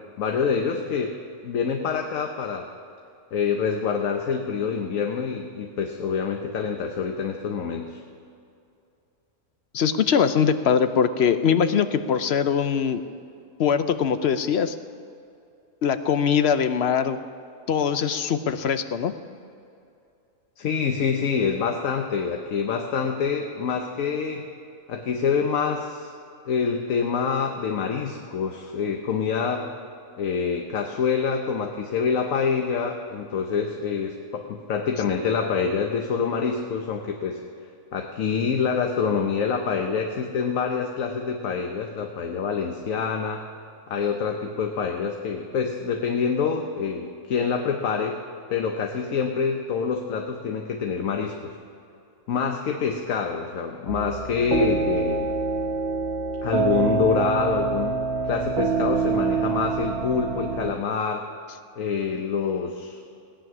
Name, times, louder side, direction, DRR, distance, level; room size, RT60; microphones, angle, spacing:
voice 1, 0.2-1.2 1.4-2.7 3.3-8.0 20.6-24.4 24.9-26.1 26.4-29.7 30.2-37.4 37.9-43.5 43.9-48.2 48.5-51.6 52.3-55.4 56.4-61.3 61.8-63.0, left 6 dB, 75° left, 3 dB, 1.3 m, -26 dB
voice 2, 9.7-13.0 13.6-14.8 15.8-17.2 17.7-19.1, left 7 dB, 60° left, 10 dB, 0.8 m, -22 dB
sound 1, 53.9-60.7, right 5 dB, 60° right, 1.0 m, -26 dB
17.0 x 10.0 x 6.0 m, 2.5 s
omnidirectional pair, 1.4 m